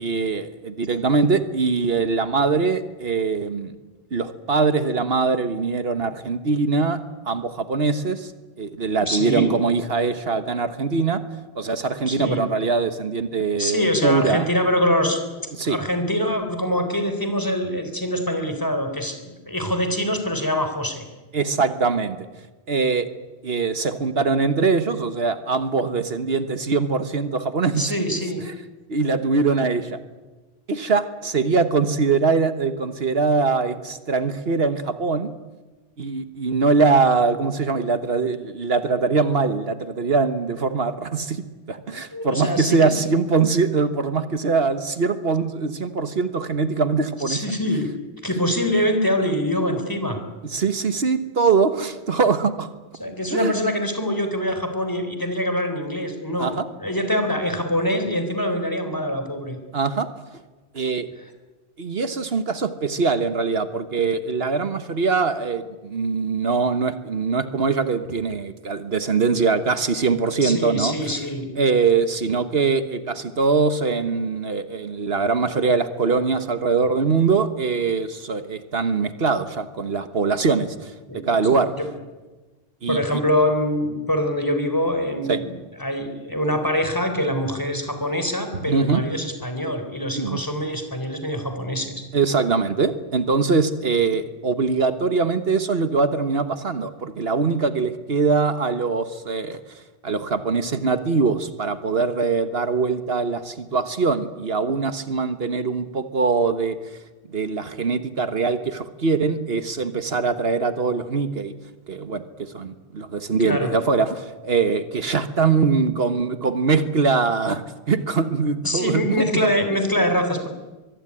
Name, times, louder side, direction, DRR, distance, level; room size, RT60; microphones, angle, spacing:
voice 1, 0.0-3.7 4.1-7.0 7.2-8.3 8.6-11.2 11.5-14.5 15.6-15.8 21.3-22.3 22.7-23.1 23.4-28.5 28.9-30.0 30.7-35.3 36.0-41.4 41.7-47.4 50.4-52.7 53.3-53.5 56.4-56.7 59.7-60.1 60.7-61.1 61.8-71.1 71.6-80.9 81.3-81.7 82.8-83.2 85.3-85.4 88.7-89.0 90.1-90.4 92.1-99.6 100.0-106.8 107.3-111.5 111.9-119.5, right 4 dB, 70° right, 10 dB, 1.5 m, -22 dB
voice 2, 9.0-9.5 12.1-12.4 13.6-21.1 27.8-28.5 42.1-43.0 47.3-47.9 48.2-50.2 53.0-59.6 70.4-71.6 81.1-81.9 82.9-85.5 85.8-92.0 113.5-113.7 118.6-120.5, equal, 20° left, 6 dB, 3.7 m, -24 dB
23.5 x 23.0 x 9.9 m, 1.2 s
omnidirectional pair, 1.1 m